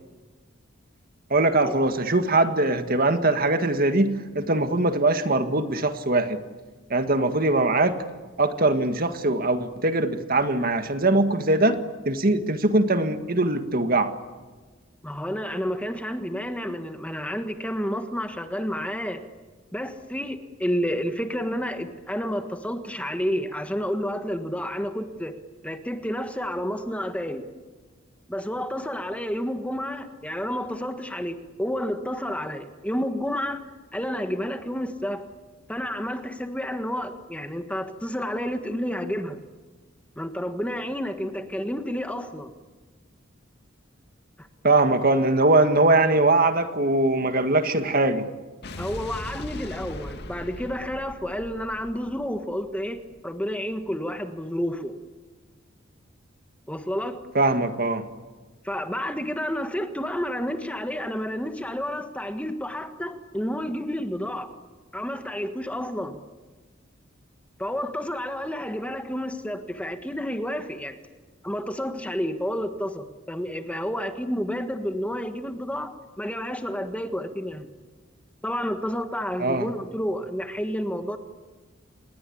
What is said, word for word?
اقول لك على الخلاصه، شوف حد تبقى انت الحاجات اللي زي دي، انت المفروض ما تبقاش مربوط بشخص واحد. يعني انت المفروض يبقى معاك اكتر من شخص او تاجر بتتعامل معاه، عشان زي موقف زي ده تمسك تمسكه انت من ايده اللي بتوجعه. ما هو انا انا ما كانش عندي مانع من ما انا عندي كام مصنع شغال معاه. بس ال- الفكره ان انا ات- انا ما اتصلتش عليه عشان اقول له هات لي البضاعه. انا كنت رتبت نفسي على مصنع تاني، بس هو اتصل عليا يوم الجمعه. يعني انا ما اتصلتش عليه، هو اللي اتصل عليا يوم الجمعه قال لي انا هجيبها لك يوم السبت. فانا عملت حساب بقى ان هو يعني انت هتتصل عليا ليه تقول لي هجيبها؟ ما انت ربنا يعينك، انت اتكلمت ليه اصلا؟ فاهمك اه، ان هو ان هو يعني وعدك وما جابلكش الحاجه. هو وعدني في الاول، بعد كده خلف وقال ان انا عندي ظروف، فقلت ايه ربنا يعين كل واحد بظروفه. واصله لك؟ فاهمك اه. فبعد كده انا سبته بقى، ما رنتش عليه. انا ما رنتش عليه ولا استعجلته حتى ان هو يجيب لي البضاعه، انا ما استعجلتوش اصلا. فهو اتصل عليه وقال لي هجيبها لك يوم السبت، فاكيد هيوافق يعني. اما اتصلتش عليه فهو اللي اتصل، فم- فهو اكيد مبادر بان هو يجيب البضاعه، ما جابهاش لغايه وقتنا يعني. طبعا اتصلت على الزبون اه. قلت له نحل الموضوع.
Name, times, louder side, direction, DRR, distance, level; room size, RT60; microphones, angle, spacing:
voice 1, 1.3-6.4 6.9-8.0 8.4-11.8 12.1-14.1 44.6-48.3 57.4-58.0 79.4-79.7, right 2 dB, 45° right, 8 dB, 1.9 m, -21 dB
voice 2, 15.0-19.2 19.7-25.3 25.6-27.4 28.3-33.6 33.9-35.2 35.7-39.4 40.2-42.5 44.4-44.5 48.8-54.9 56.7-57.2 58.6-64.5 64.9-66.2 67.6-71.0 71.4-77.7 78.4-81.2, equal, 5° left, 7 dB, 1.5 m, -30 dB
Explosion, 48.6-53.0, left 1 dB, 55° left, 2.2 m, -39 dB
29.0 x 20.5 x 8.6 m, 1.3 s
head